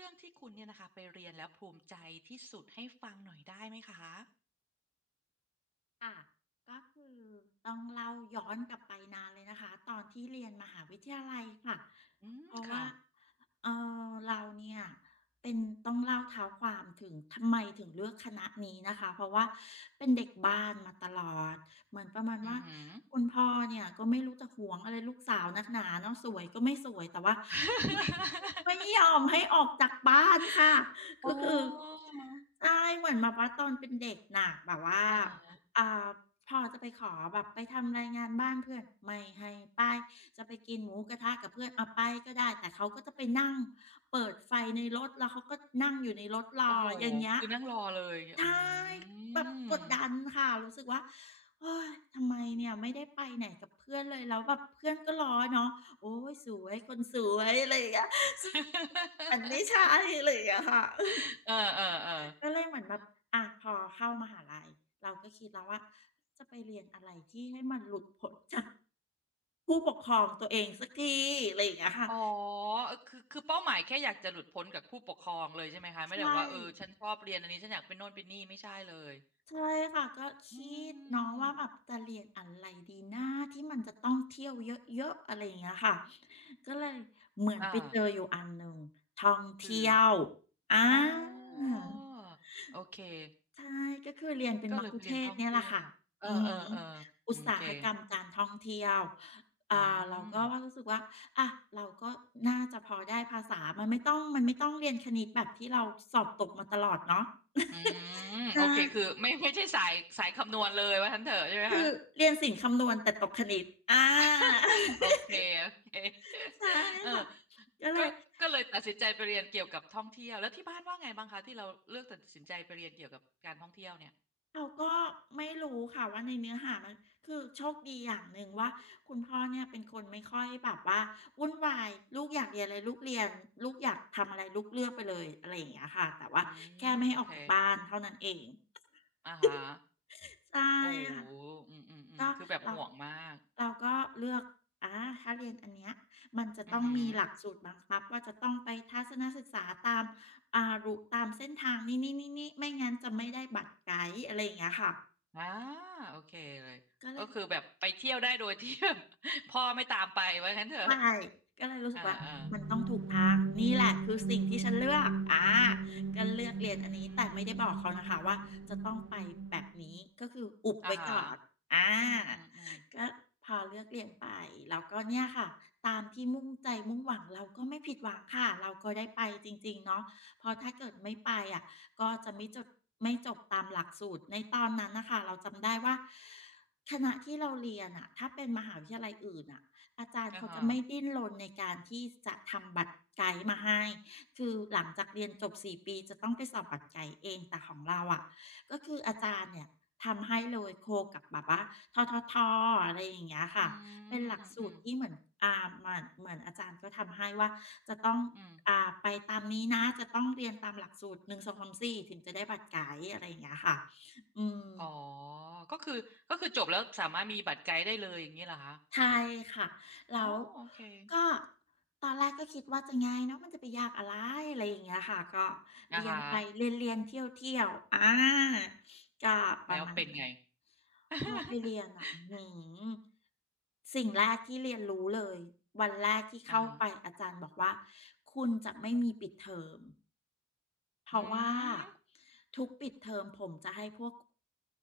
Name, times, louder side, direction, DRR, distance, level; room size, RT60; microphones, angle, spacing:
voice 1, 0.0-4.2 12.2-12.9 22.4-23.0 27.5-28.6 30.4-30.8 31.2-32.4 35.1-35.4 46.7-49.9 58.4-59.9 61.0-62.3 72.1-76.7 77.0-79.2 80.5-81.5 87.6-87.9 89.6-89.9 90.9-92.4 92.7-93.3 94.7-95.7 96.2-97.0 97.3-97.8 99.7-100.4 107.7-111.9 114.2-117.4 117.9-118.1 118.4-123.1 123.4-124.1 136.9-137.5 139.2-139.7 140.8-143.4 146.7-147.2 155.3-156.8 157.2-160.9 161.9-162.5 166.6-167.2 170.8-171.3 172.0-172.8 190.3-190.8 203.6-204.8 208.4-208.5 214.8-218.8 220.2-221.1 225.9-226.4 229.7-230.4 231.1-231.5 232.0-232.4 236.5-236.6 241.1-241.9, equal, 10° right, 6 dB, 0.8 m, -39 dB
voice 2, 6.7-11.8 12.5-12.9 13.6-14.9 15.4-21.6 21.9-27.6 27.9-28.1 28.7-31.7 32.1-32.2 32.6-35.3 35.7-36.1 36.5-42.9 43.2-47.4 48.4-49.0 49.3-53.6 53.9-58.5 59.3-61.2 62.4-63.0 63.3-64.7 65.0-65.2 65.5-65.8 66.5-68.7 69.7-72.1 76.2-76.7 79.5-87.0 87.4-88.9 89.2-90.3 90.7-92.0 92.4-92.7 93.6-95.9 96.2-99.4 99.7-107.3 107.5-108.9 111.7-115.4 116.6-117.2 117.8-118.1 124.5-127.0 127.3-138.6 139.4-139.6 140.1-141.3 142.2-142.8 143.6-144.4 144.8-155.0 157.0-157.3 160.9-161.3 161.6-162.2 162.5-168.6 168.8-171.4 171.7-173.1 173.4-175.5 175.8-182.6 183.0-186.6 186.9-189.6 190.1-192.9 193.2-196.7 196.9-199.7 200.0-208.3 208.7-214.9 218.9-221.4 222.0-230.0 231.3-233.0 233.9-239.9 241.1-241.8 242.5-244.2, left 4 dB, 35° left, 7 dB, 0.9 m, -34 dB
sound 1, 162.2-170.0, right 4 dB, 75° right, 0.6 m, -36 dB
20.0 x 15.0 x 2.5 m, 0.36 s
head